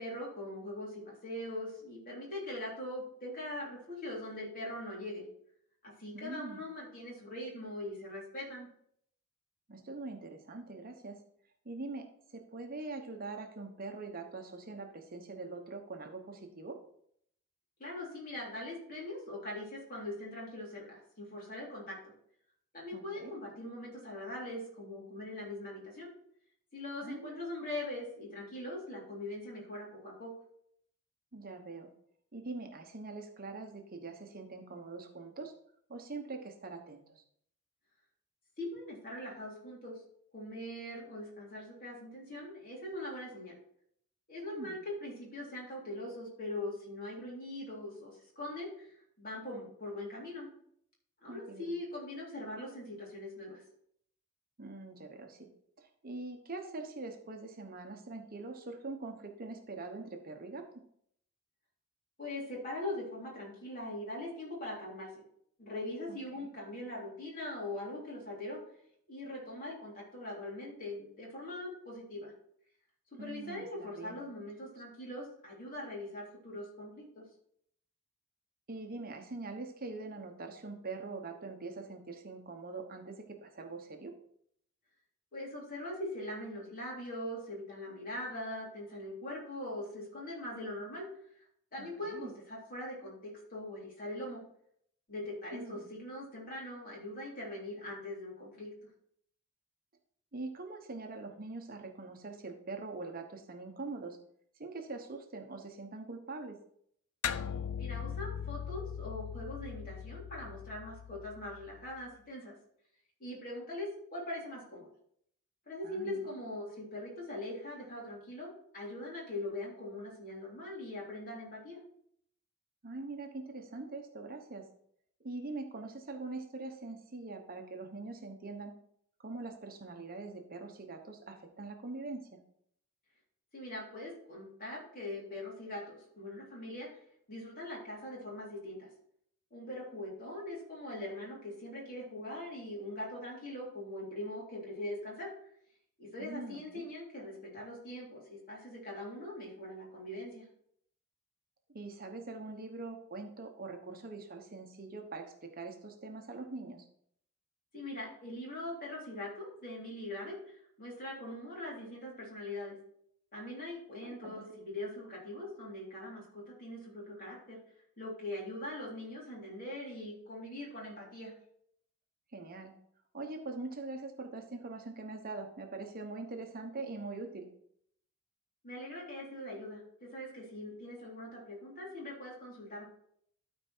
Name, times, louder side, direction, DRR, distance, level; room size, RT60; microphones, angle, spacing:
voice 1, 0.0-5.2 5.8-8.7 17.8-22.0 22.7-26.1 26.7-30.3 38.6-40.0 40.3-43.6 44.3-48.9 49.2-50.5 51.2-53.6 62.2-65.1 65.6-68.6 69.1-72.3 73.1-77.2 85.3-91.1 91.7-94.4 95.1-98.7 107.8-112.5 113.2-114.9 115.7-121.8 133.5-136.9 137.3-138.9 139.5-145.3 146.0-150.5 157.7-162.8 163.3-167.6 168.0-171.3 178.6-182.8, left 1 dB, 40° left, -3 dB, 3.5 m, -42 dB
voice 2, 6.1-6.6 9.7-11.2 11.6-16.8 22.9-23.3 27.0-27.5 31.3-31.9 32.3-35.5 35.9-37.2 44.4-44.8 51.3-51.7 54.6-55.5 55.8-60.8 66.1-66.5 73.2-74.2 78.7-84.2 91.8-92.3 95.5-95.9 100.3-104.2 104.6-106.6 115.8-116.2 122.8-124.7 125.2-128.7 129.2-132.4 146.2-146.8 151.7-156.9 164.0-164.4 172.3-172.7 173.1-177.5, right 3 dB, 45° right, 4 dB, 1.0 m, -43 dB
sound 1, 107.2-112.0, left 8 dB, 85° left, 0.5 m, -40 dB
12.5 x 4.5 x 4.5 m, 0.67 s
head